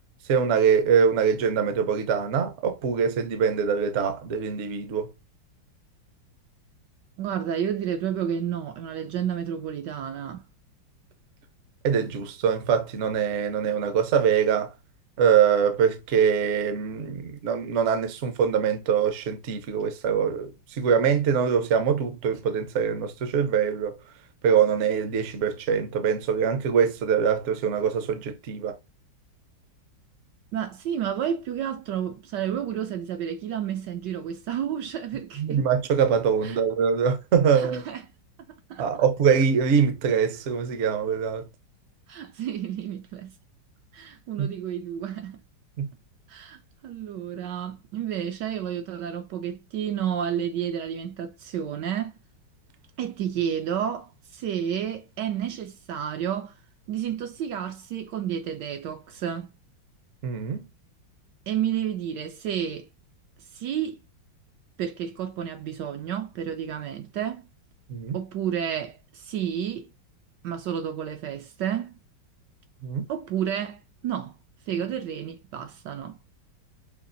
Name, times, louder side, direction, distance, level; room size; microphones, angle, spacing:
voice 1, 0.3-5.1 11.8-14.7 15.2-24.0 24.4-28.8 35.4-37.8 38.8-41.5 44.4-44.5 45.8-45.9 60.2-60.7 67.9-68.2 72.8-73.1, right 7 dB, 55° right, 0.8 m, -23 dB
voice 2, 7.2-10.4 30.5-35.7 36.4-36.6 37.5-38.0 38.7-38.8 42.1-43.4 43.9-45.4 46.3-52.1 53.0-56.5 56.9-59.5 61.5-62.9 63.5-64.0 64.8-67.5 68.1-69.9 70.4-72.0 73.1-74.4 74.7-76.2, right 9 dB, 70° right, 1.1 m, -31 dB
5.7 x 2.4 x 2.6 m
omnidirectional pair, 2.1 m